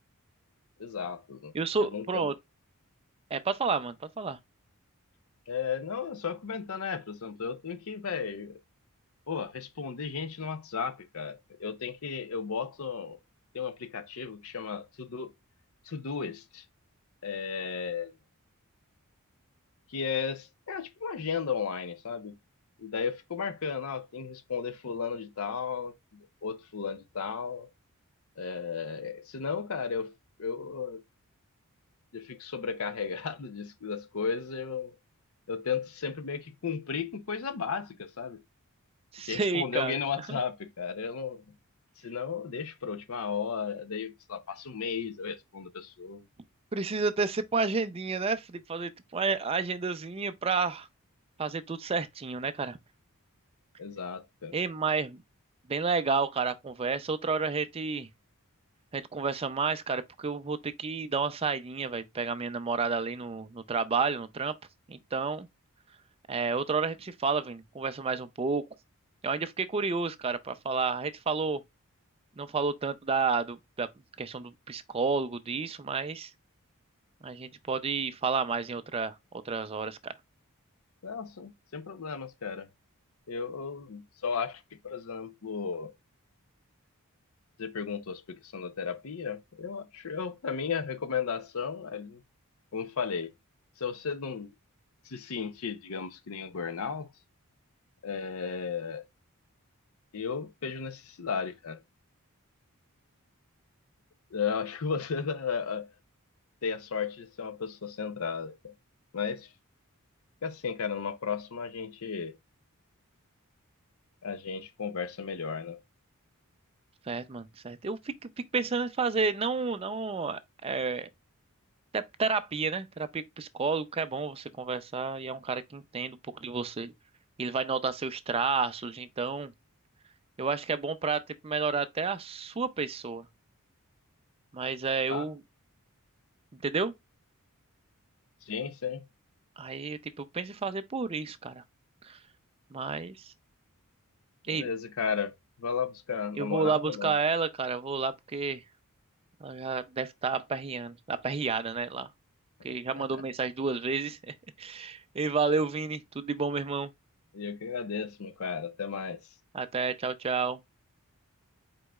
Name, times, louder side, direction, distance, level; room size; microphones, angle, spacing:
voice 1, 0.8-1.5 1.8-2.3 5.5-8.6 9.3-13.2 13.5-15.3 15.9-16.6 17.2-18.2 19.9-22.3 22.8-27.7 28.4-30.1 30.4-31.0 32.1-34.9 35.5-38.4 39.2-41.4 42.0-46.2 53.8-54.6 81.0-82.7 83.3-85.9 87.6-92.2 92.7-93.3 93.8-94.5 95.1-97.1 98.0-99.0 100.1-101.8 104.3-105.9 106.6-108.7 109.1-109.5 110.4-112.3 114.2-115.8 135.1-135.3 138.5-139.0 144.5-147.1 153.0-153.2 157.3-159.2, left 6 dB, 70° left, 0.6 m, -34 dB
voice 2, 1.5-2.3 3.3-4.4 39.1-40.0 46.7-50.9 51.4-52.8 54.5-55.2 55.7-58.1 58.9-64.6 64.9-65.5 66.3-68.6 69.2-71.6 72.4-73.9 74.2-76.3 77.2-79.1 79.4-80.1 117.1-121.1 121.9-126.9 127.4-129.5 130.4-133.2 134.5-135.4 136.6-136.9 139.6-141.6 142.0-142.2 142.7-143.3 144.5-144.7 146.4-148.6 149.4-152.1 152.6-156.9 159.5-160.6, right 4 dB, 25° right, 0.4 m, -31 dB
5.0 x 4.6 x 2.3 m
head